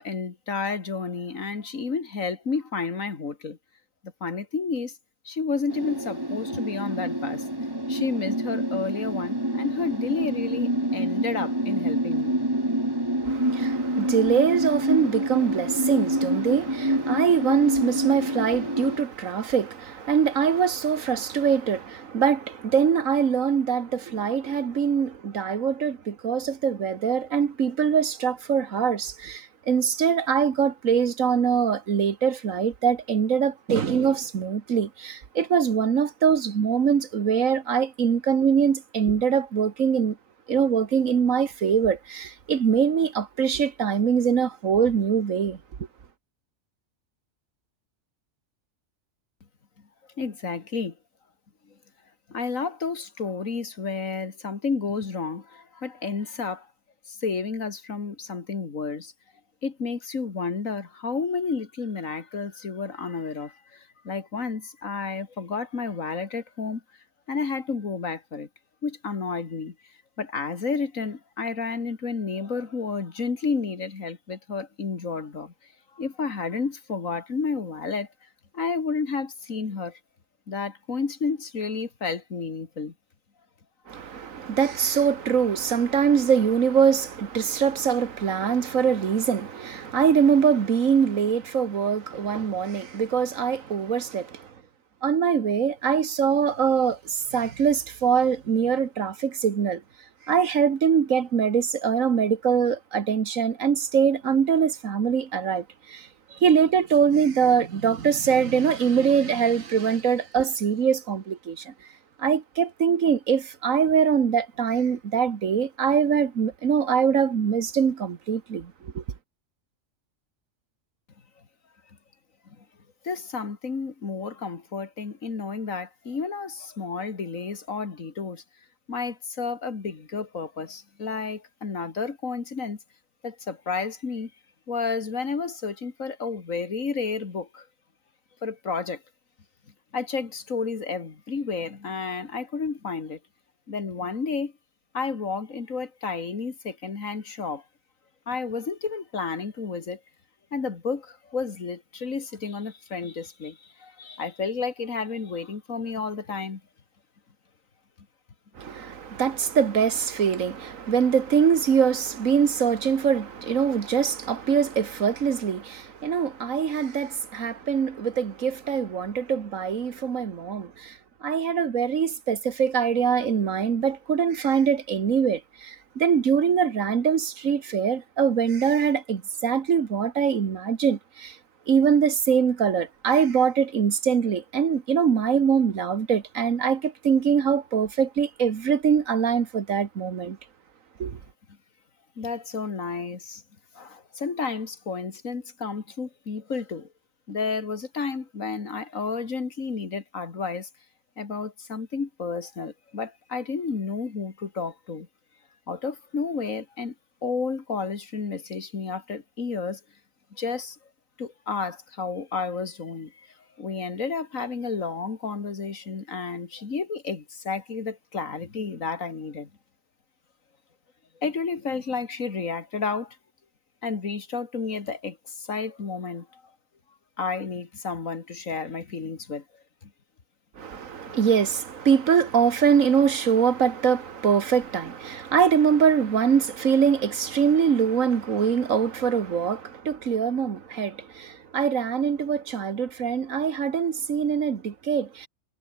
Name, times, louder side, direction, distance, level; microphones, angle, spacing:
voice 1, 0.0-3.6 4.2-5.0 5.2-7.5 7.9-12.4 50.2-50.9 52.3-56.7 57.1-59.1 59.6-66.8 67.3-68.5 68.8-69.7 70.2-75.5 75.9-78.1 78.5-80.0 80.5-82.9 122.6-122.7 123.0-128.4 128.9-132.8 133.2-134.3 134.7-137.7 138.4-139.0 139.9-143.2 143.7-144.5 144.9-147.6 148.3-150.0 150.5-156.6 192.2-193.4 193.7-196.9 197.3-200.7 201.2-205.1 205.7-206.9 207.2-209.8 210.3-210.8 211.2-213.3 213.6-219.5 221.2-223.2 223.8-226.4 227.2-229.4, left 5 dB, 90° left, 2.6 m, -31 dB
sound 1, 5.7-19.0, right 1 dB, 15° right, 4.1 m, -27 dB
voice 2, 13.2-40.2 40.5-45.6 83.9-94.5 95.0-99.8 100.3-111.7 112.2-119.0 158.6-181.4 181.7-190.4 191.0-191.2 230.6-245.3, right 7 dB, 90° right, 1.7 m, -23 dB
omnidirectional pair, 1.3 m